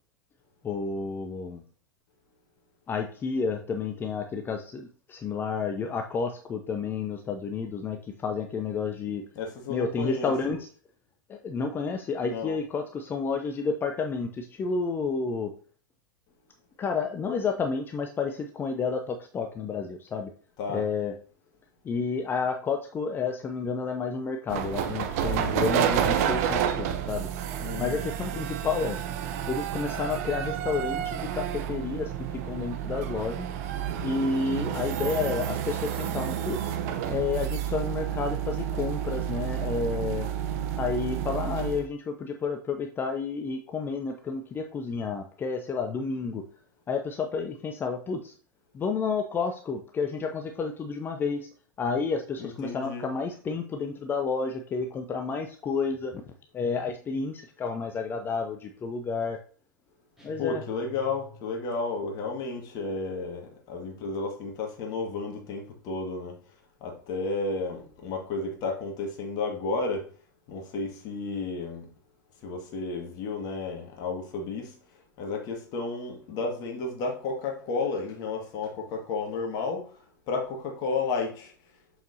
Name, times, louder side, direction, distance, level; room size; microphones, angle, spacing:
voice 1, 0.6-1.6 2.9-9.2 9.7-10.7 11.3-15.5 16.8-20.3 20.7-21.1 21.8-27.3 27.8-29.0 29.5-33.5 34.0-36.6 37.1-40.3 40.8-46.4 46.9-48.3 48.7-51.5 51.8-56.2 56.5-59.4 60.2-60.6, left 5 dB, 20° left, 0.6 m, -30 dB
voice 2, 9.4-10.3 12.2-12.6 20.6-20.8 27.6-28.1 52.4-53.1 60.4-66.4 66.8-70.1 70.5-71.9 72.4-74.7 75.2-80.0 80.3-81.5, left 3 dB, 40° left, 1.8 m, -32 dB
creaking mini excavator, 24.5-41.9, right 9 dB, 50° right, 0.7 m, -30 dB
sound 1, 60.2-61.9, left 2 dB, 5° right, 2.3 m, -48 dB
6.6 x 5.7 x 2.7 m
figure-of-eight pair, 90°, 10 cm